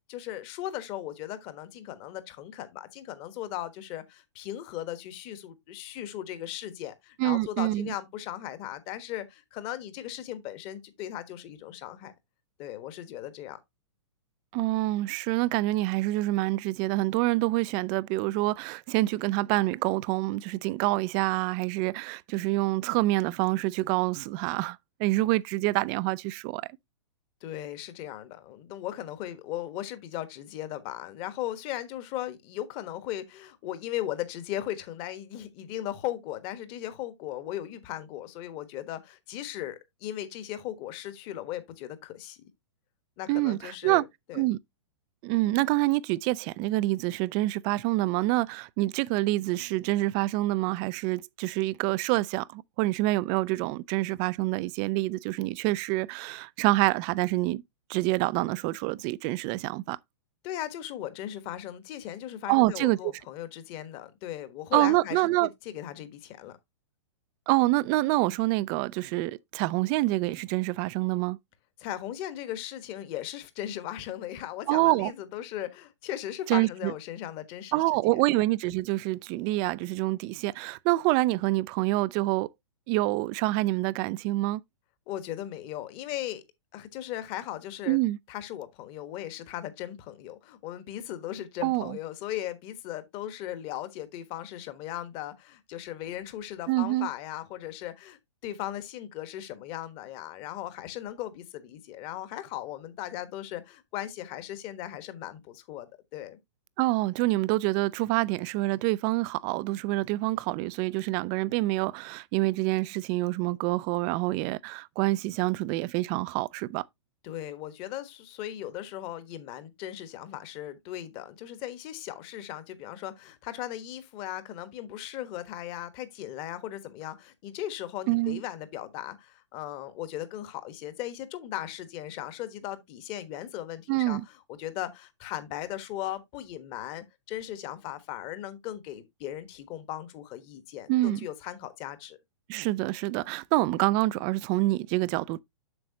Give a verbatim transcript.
就是说的时候，我觉得可能尽可能地诚恳吧，尽可能做到就是平和地去叙述叙述这个事件，然后做到尽嗯嗯。量不伤害他。但是可能你这个事情本身就对他就是一种伤害，对，我是觉得这样。嗯，是，那感觉你还是就是蛮直接的。很多人都会选择，比如说先去跟他伴侣沟通，就是警告一下啊，还是就是用侧面的方式去告诉他。你是会直接打电话去说哎。对，是这样儿的。那我可能会我我是比较直接的吧。然后虽然就是说有可能会我因为我的直接会承担一一定的后果，但是这些后果我有预判过，所以我觉得即使因为这些后果失去了，我也不觉得可惜。那可能嗯，那就是对。嗯，嗯，那刚才你举借钱这个例子是真实发生的吗？那你这个例子是真实发生的吗？还是就是一个设想？或者你身边有没有这种真实发生的一些例子，就是你确实伤害了他，但是你直截了当地说出了自己真实的想法？对呀，就是我真实发生借钱就是发生哦，在我和这个就是我朋友之间的。对，我后哦，来还是借那那那借给他这笔钱了。哦，那那那我说那个就是踩红线这个也是真实发生的吗？踩红线这个事情也是真实发生的呀，我讲的例哦。子都是确实是发真实。生在我身上的真哦，实事件。我我以为你只是就是举例啊，就是这种底线。那后来你和你朋友最后有伤害你们的感情吗？我觉得没有，因为呃，就是还好就是嗯。他是我朋友，我也是他的真朋友，我们彼此都是真朋哦。友，所以彼此都是了解对方是什么样的就是为人处事的方嗯哼。法呀，或者是对方的性格是什么样的呀，然后还是能够彼此理解。然后还好我们大家都是关系还是现在还是蛮不错的，对。哦，就你们都觉得出发点是为了对方好，都是为了对方考虑，所以就是两个人并没有因为这件事情有什么隔阂，然后也关系相处得也非常好，是吧？对，我觉得所所以有的时候隐瞒真实想法是对的。就是在一些小事上，就比方说他穿的衣服呀，可能并不适合他呀，太紧了呀，或者怎么样，你这时候你委嗯。婉地表达，呃，我觉得更好一些。在一些重大事件上，涉及到底线原则问题上，嗯。我觉得坦白地说，不隐瞒真实想法，反而能更给别人提供帮助和意见，更具嗯。有参考价值。是的是的，那我们刚刚主要是从你这个角度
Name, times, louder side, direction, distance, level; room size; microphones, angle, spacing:
voice 1, 0.1-12.1 12.6-13.6 27.4-42.4 43.2-44.5 60.4-66.6 71.8-78.2 85.1-86.4 86.7-88.0 88.3-106.4 117.2-134.2 134.5-142.2, left 13 dB, 35° left, 1.3 m, -37 dB
voice 2, 7.2-7.9 14.5-26.7 43.3-44.0 44.3-44.6 45.2-57.6 57.9-60.0 62.5-63.1 64.7-65.5 67.5-71.4 74.7-75.1 76.5-76.9 77.7-82.5 82.9-84.6 87.8-88.2 91.6-92.0 96.7-97.1 106.8-116.9 128.1-128.4 133.9-134.3 140.9-141.2 142.5-145.4, right 19 dB, 30° right, 0.4 m, -26 dB
7.8 x 6.2 x 2.8 m
hypercardioid pair, 130°, 15 cm